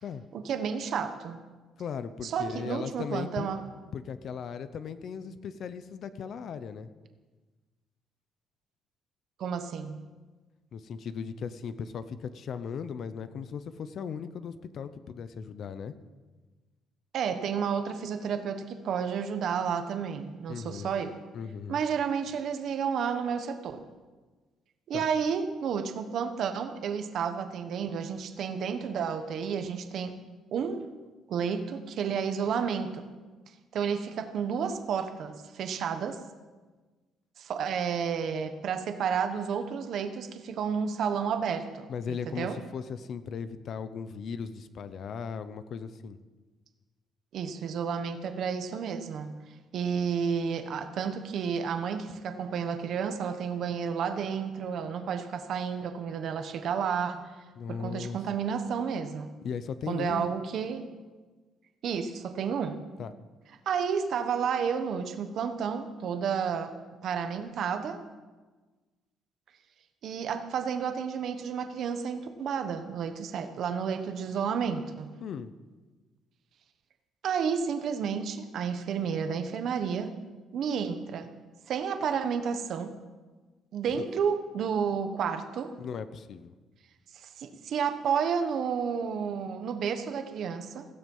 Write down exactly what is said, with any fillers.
É. O que é bem chato. Claro, porque Só que no último plantão... Tem, porque aquela área também tem os especialistas daquela área, né? Como assim? No sentido de que, assim, o pessoal fica te chamando, mas não é como se você fosse a única do hospital que pudesse ajudar, né? É, tem uma outra fisioterapeuta que pode ajudar lá também. Não uhum. sou só eu. Uhum. Mas, geralmente, eles ligam lá no meu setor. E tá. aí, no último plantão, eu estava atendendo, a gente tem dentro da U T I, a gente tem um leito que ele é isolamento. Então, ele fica com duas portas fechadas é, para separar dos outros leitos que ficam num salão aberto. Mas ele entendeu? É como se fosse assim para evitar algum vírus de espalhar, alguma coisa assim. Isso, isolamento é para isso mesmo. E tanto que a mãe que fica acompanhando a criança, ela tem um banheiro lá dentro, ela não pode ficar saindo, a comida dela chega lá, Nossa. por conta de contaminação mesmo. E aí só tem Quando um? é algo que... Isso, só tem um. Tá. Aí estava lá eu no último plantão, toda paramentada, e fazendo o atendimento de uma criança entubada no leito, lá no leito de isolamento. Hum. Aí, simplesmente, a enfermeira da enfermaria me entra sem a paramentação dentro do quarto. Não é possível. Se, se apoia no, no berço da criança.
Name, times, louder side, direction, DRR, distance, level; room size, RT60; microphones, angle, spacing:
voice 1, 0.3-1.4 2.2-3.6 9.4-10.0 17.1-21.2 21.7-23.8 24.9-30.2 30.5-30.9 31.3-33.0 33.7-36.2 37.4-42.6 47.3-49.4 49.7-57.3 57.7-59.3 59.9-60.9 61.8-62.8 63.6-66.7 67.0-68.0 70.0-75.1 77.2-80.1 80.5-81.3 81.7-82.9 83.7-85.7 87.1-90.9, right 7 dB, 50° right, 7 dB, 1.2 m, -31 dB
voice 2, 1.8-3.5 3.9-6.9 10.7-15.9 20.5-20.9 21.3-21.8 24.9-25.1 41.9-46.2 57.6-58.2 59.4-60.3 63.0-63.1 75.2-75.5 83.9-84.0 85.8-86.5, left 6 dB, 45° left, 12 dB, 0.8 m, -37 dB
16.5 x 15.5 x 5.5 m, 1.3 s
cardioid pair, 175°, 0 cm